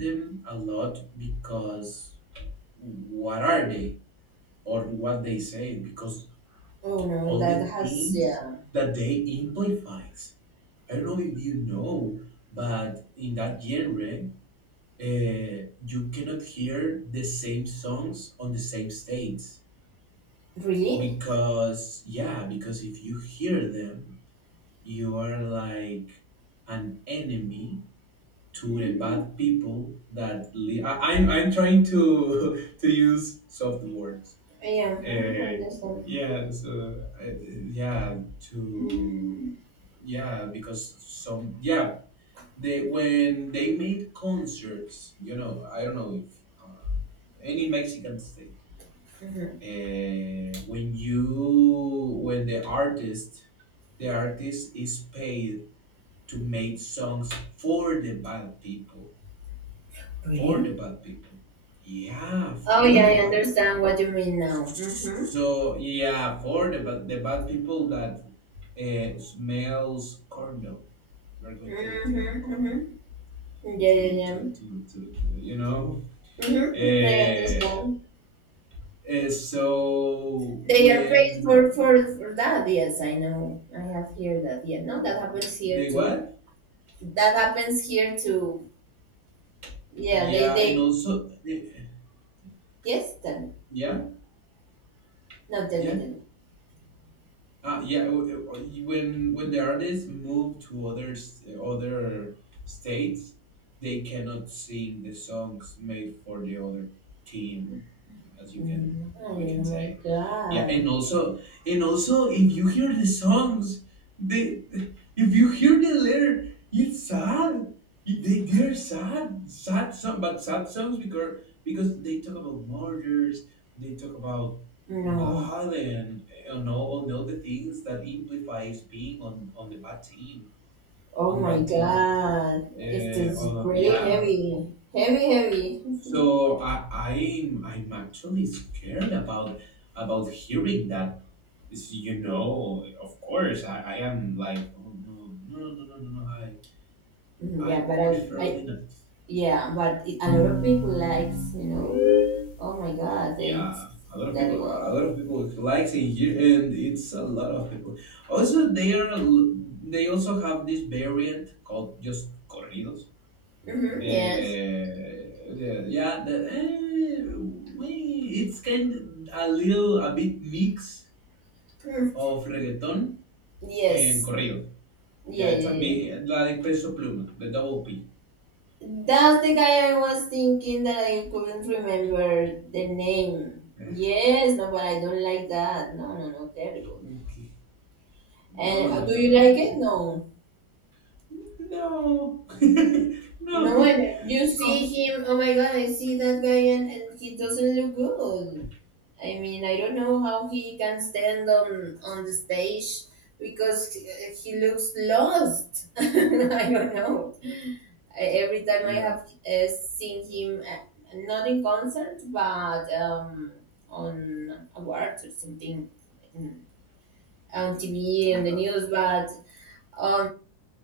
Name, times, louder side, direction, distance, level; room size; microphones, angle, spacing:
voice 1, 0.0-2.1 2.3-2.5 2.8-3.9 4.7-6.2 7.2-8.2 8.7-10.3 10.9-14.3 15.0-19.6 20.9-24.1 24.8-26.2 26.7-27.8 28.5-34.2 35.0-35.7 36.0-39.4 40.0-42.0 42.6-46.3 46.6-46.9 47.4-48.5 49.6-53.4 54.0-55.6 56.3-59.1 60.4-61.2 61.8-63.3 64.9-68.3 68.8-70.8 71.4-72.7 74.0-77.8 79.0-81.5 85.0-85.1 85.7-86.3 89.6-89.7 90.1-91.9 93.7-94.1 95.3-95.4 95.8-96.1 97.6-102.3 102.7-103.3 103.8-106.9 107.3-107.8 108.4-108.9 109.3-113.8 114.2-114.9 115.2-117.7 118.0-123.4 123.7-124.6 124.9-130.5 131.3-132.0 132.7-134.3 135.5-135.6 136.1-139.7 139.9-141.2 141.7-146.5 147.6-148.8 153.4-163.0 164.0-171.0 172.1-173.2 173.9-174.7 175.3-178.0 183.8-184.0 186.9-187.5 188.5-189.4 191.3-194.1 194.6-194.9 198.6-198.7 208.8-209.1 218.3-218.6, right 3 dB, 30° right, 0.9 m, -28 dB
voice 2, 6.8-8.5 20.6-21.1 28.8-29.2 34.6-36.1 38.7-39.6 49.2-49.6 59.9-60.6 62.7-65.3 71.7-72.9 73.6-74.5 76.4-77.9 80.6-86.1 87.0-88.6 89.9-90.8 92.4-92.6 92.8-93.5 95.5-96.1 107.7-107.8 108.1-108.2 108.5-110.8 124.9-125.5 131.1-136.2 147.4-148.6 149.3-152.1 152.6-153.7 154.3-154.8 163.6-164.5 171.8-172.2 173.6-174.1 175.2-176.0 178.8-183.6 183.8-187.0 188.6-190.2 193.5-198.6 199.2-203.0 203.4-205.6 206.0-207.8 208.1-210.8 211.1-213.5 213.9-215.9 216.3-216.6 217.5-220.3, right 5 dB, 90° right, 1.5 m, -25 dB
sound 1, 150.3-152.5, left 4 dB, 75° left, 1.2 m, -24 dB
3.3 x 2.1 x 2.5 m
omnidirectional pair, 2.0 m